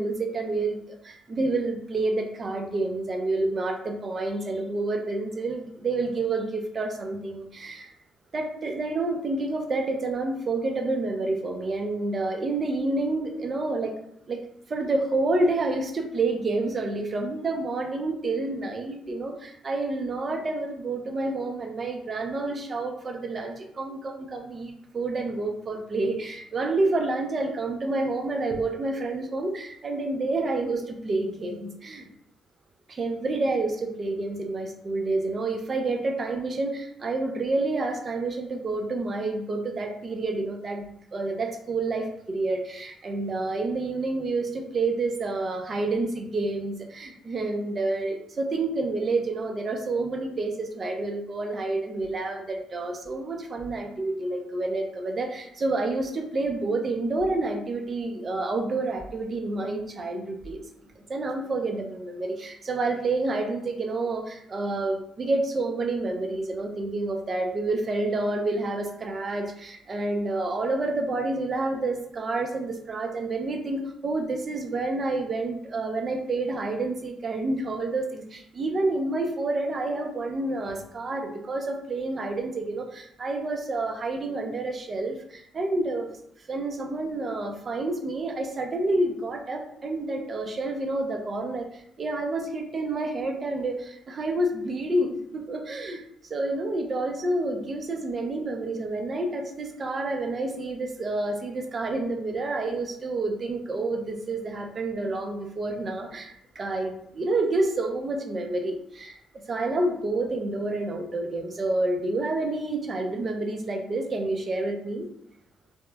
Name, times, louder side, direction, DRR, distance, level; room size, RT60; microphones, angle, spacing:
voice 1, 0.0-7.9 8.3-13.9 14.3-14.4 14.7-32.1 32.9-60.6 61.1-86.1 86.5-109.2 109.5-115.1, right 2 dB, 40° right, 3 dB, 0.4 m, -29 dB
2.8 x 2.1 x 2.2 m, 0.71 s
cardioid pair, 90°, 0 cm